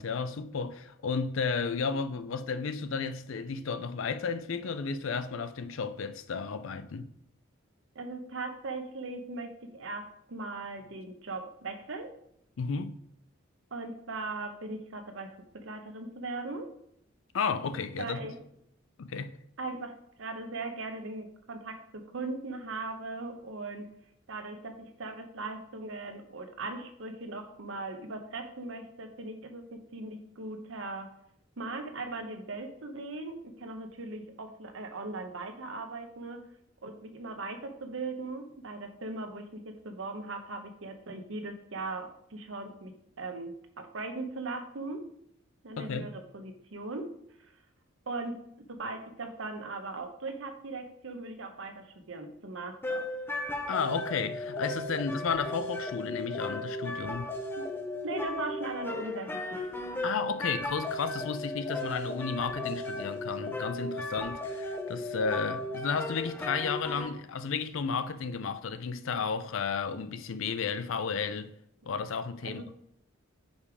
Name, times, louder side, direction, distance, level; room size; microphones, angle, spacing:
voice 1, 0.0-7.1 12.6-13.0 17.3-18.4 19.0-19.3 45.8-46.1 53.7-57.3 60.0-71.5 71.9-72.6, left 5 dB, 70° left, 0.5 m, -33 dB
voice 2, 7.9-12.1 13.7-16.7 18.0-18.4 19.6-23.9 24.3-31.1 31.6-36.4 36.8-45.1 45.6-47.1 48.1-48.4 48.7-53.0 57.6-57.7 58.0-59.7 72.4-72.7, right 3 dB, 70° right, 0.9 m, -39 dB
sound 1, 52.8-67.1, left 2 dB, 10° left, 0.6 m, -36 dB
5.3 x 4.9 x 4.9 m
head